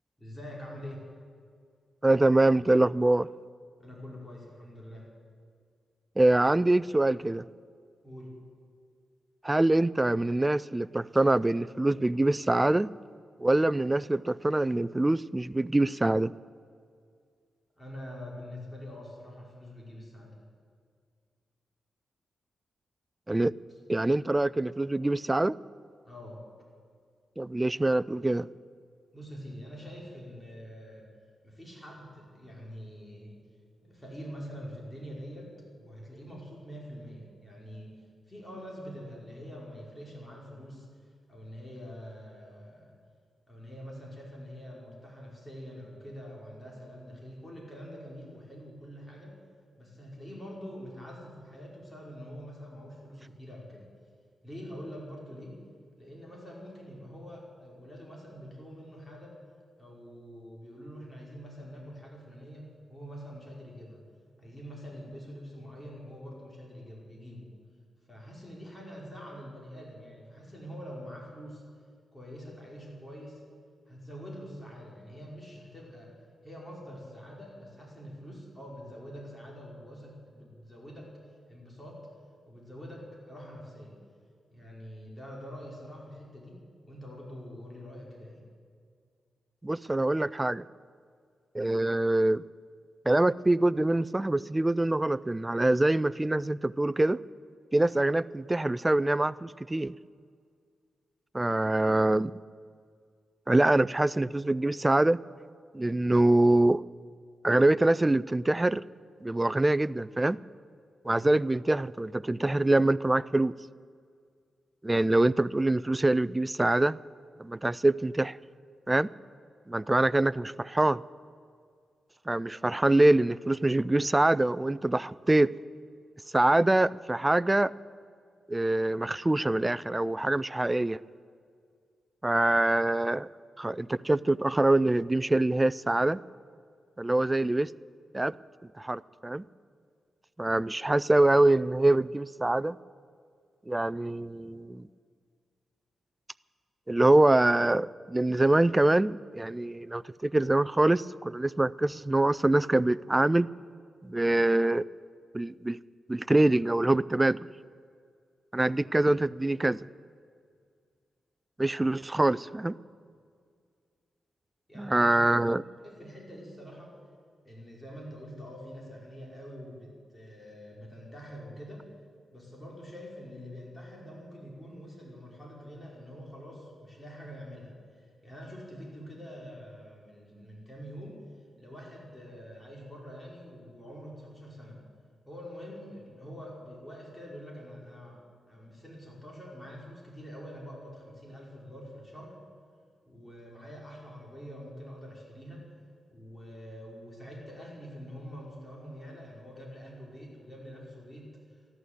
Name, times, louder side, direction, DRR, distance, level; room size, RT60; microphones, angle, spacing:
voice 1, 0.2-1.0 3.8-5.1 8.0-8.3 17.7-20.3 24.0-24.2 26.0-26.4 29.1-31.1 31.4-33.4 33.8-37.9 38.3-40.9 41.3-42.9 43.5-49.4 49.8-53.9 54.4-55.6 56.0-59.4 59.8-64.0 64.4-67.5 68.1-71.7 72.1-73.4 73.9-76.1 76.4-81.1 81.5-82.1 82.5-84.0 84.5-88.4 111.1-111.4 119.9-120.0 158.7-158.8 164.7-165.2 165.8-166.9 167.4-171.8 172.3-184.8 185.3-188.2 188.5-192.4 193.1-195.7 196.1-201.4, equal, 15° left, -3 dB, 5.0 m, -45 dB
voice 2, 2.0-3.3 6.2-7.5 9.4-12.9 13.4-16.3 23.3-23.5 23.9-25.6 27.4-28.5 89.6-90.6 91.5-92.4 93.1-97.2 97.7-99.9 101.3-102.3 103.5-105.2 105.7-106.8 107.4-108.8 109.2-110.4 111.0-113.5 114.8-117.0 117.4-118.4 118.9-119.1 119.7-121.0 122.3-125.5 126.3-127.7 128.5-131.0 132.2-133.3 133.6-136.2 137.0-137.7 138.1-138.3 138.8-139.4 140.4-142.8 143.7-144.9 146.9-153.5 154.0-154.9 155.3-155.8 156.1-157.4 158.5-159.8 161.6-162.7 164.8-165.6, right 2 dB, 15° right, 18 dB, 0.3 m, -24 dB
14.0 x 11.5 x 8.2 m, 2.1 s
cardioid pair, 80°, 0 cm